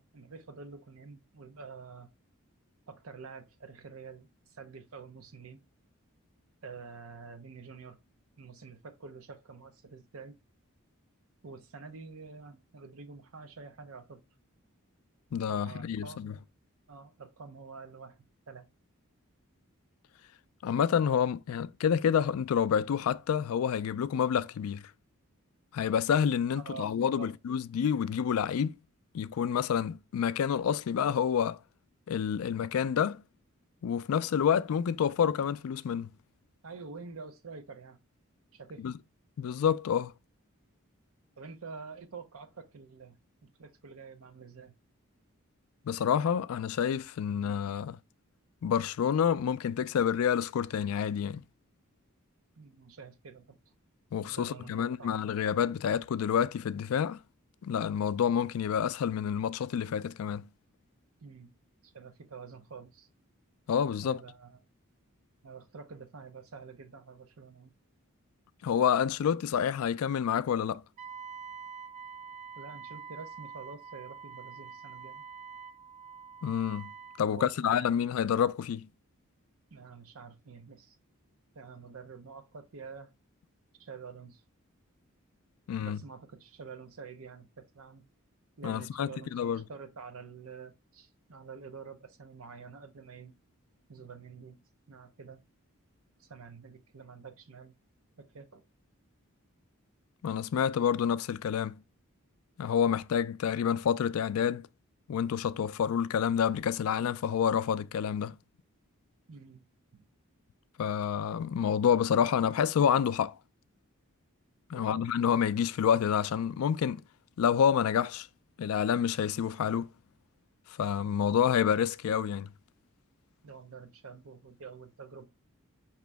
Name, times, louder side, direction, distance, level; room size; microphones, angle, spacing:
voice 1, 0.0-2.1 2.9-5.6 6.6-8.0 8.4-10.4 11.4-14.2 15.5-16.4 16.9-18.2 18.5-18.7 26.6-27.3 36.6-38.0 38.5-38.8 41.4-43.2 43.6-44.7 52.6-53.6 54.2-55.1 61.2-61.5 61.8-63.1 64.0-64.6 65.4-67.7 72.6-75.2 77.3-78.0 79.7-81.0 81.5-83.1 83.8-84.4 85.8-88.1 88.6-93.4 93.9-94.6 94.9-95.4 96.2-97.7 98.2-98.6 109.3-109.6 109.9-110.0 114.7-115.1 123.4-125.3, right 5 dB, 75° right, 0.7 m, -47 dB
voice 2, 15.3-16.3 20.6-24.8 25.7-28.8 29.1-31.6 32.1-33.2 33.8-36.1 38.8-38.9 39.4-40.1 45.9-48.0 48.6-51.4 54.1-57.2 57.6-60.5 63.7-64.2 68.6-70.8 76.4-76.9 77.2-78.9 85.7-86.0 88.6-89.6 100.2-101.8 102.6-104.6 105.1-108.4 110.8-113.4 114.7-117.0 117.4-118.3 118.6-119.9 120.7-122.5, left 8 dB, 80° left, 0.3 m, -28 dB
Wind instrument woodwind instrument, 71.0-77.2, right 6 dB, 35° right, 0.6 m, -46 dB
5.0 x 2.9 x 3.3 m
head